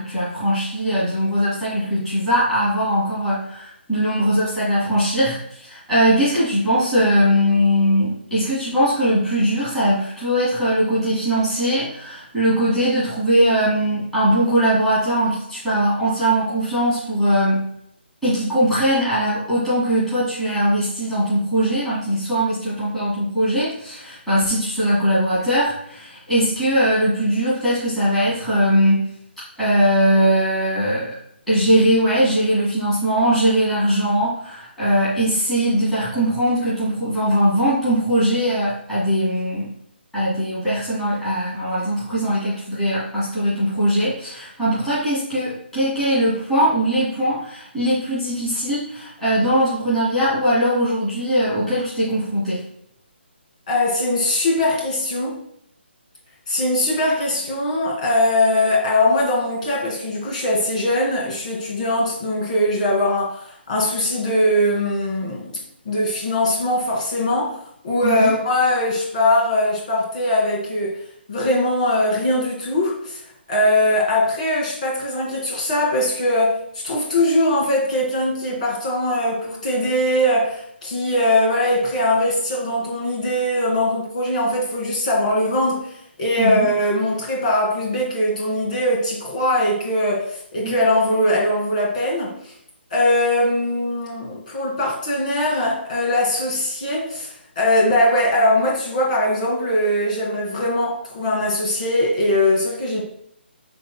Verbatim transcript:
que tu as franchi euh, de nombreux obstacles et que tu vas avoir encore euh, de nombreux obstacles à franchir. Euh, qu'est-ce que tu penses euh, Est-ce que tu penses que le plus dur, ça va plutôt être le côté financier, le côté de trouver euh, un bon collaborateur en qui tu peux avoir entièrement confiance pour, euh, et qui comprenne à la, autant que toi tu as investi dans ton projet, enfin, qu'il soit investi autant que dans ton projet, enfin, si tu sois un collaborateur. Est-ce que euh, le plus dur, peut-être que ça va être euh, euh, gérer, ouais, gérer le financement, gérer l'argent, euh, essayer de faire comprendre que ton pro- enfin, enfin, vendre ton projet euh, à des... à des aux personnes, à, à les entreprises dans lesquelles tu voudrais instaurer ton projet. Enfin, pour toi, qu'est-ce que, quel, quel est le point ou les points les plus difficiles euh, dans l'entrepreneuriat ou alors aujourd'hui euh, auxquels tu t'es confronté? Euh, c'est une super question. C'est une super question. Euh, alors moi, dans mon cas, parce que du coup, je suis assez jeune, je suis étudiante, donc euh, je vais avoir un, un souci de, de financement forcément. Où euh, moi je pars je partais avec euh, vraiment euh, rien du tout. Euh, après je suis pas très inquiète sur ça parce que je trouve toujours en fait quelqu'un qui est partant euh, pour t'aider, euh, qui euh, voilà, est prêt à investir dans ton idée, dans ton projet. En fait, il faut juste savoir le vendre et euh, montrer par A plus B que ton idée t'y crois et que et qu'elle en vaut elle en vaut la peine. Euh, pour le partenaire, euh, l'associé. Euh, bah ouais, alors moi tu vois par exemple, euh, j'aimerais vraiment trouver un associé et euh, sauf que j'ai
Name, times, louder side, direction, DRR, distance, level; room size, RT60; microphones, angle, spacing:
voice 1, 0.0-5.4 5.6-17.7 18.2-29.1 29.6-31.1 31.5-39.7 40.1-52.6 68.0-68.3 86.4-86.7 90.6-90.7, equal, 5° left, -13 dB, 2.1 m, -20 dB
voice 2, 53.7-55.4 56.5-65.6 65.8-67.6 67.8-70.9 71.3-73.2 73.5-92.3 92.9-103.0, left 1 dB, 40° left, -3 dB, 2.5 m, -21 dB
11.5 x 4.1 x 2.3 m, 0.71 s
hypercardioid pair, 170°, 6 cm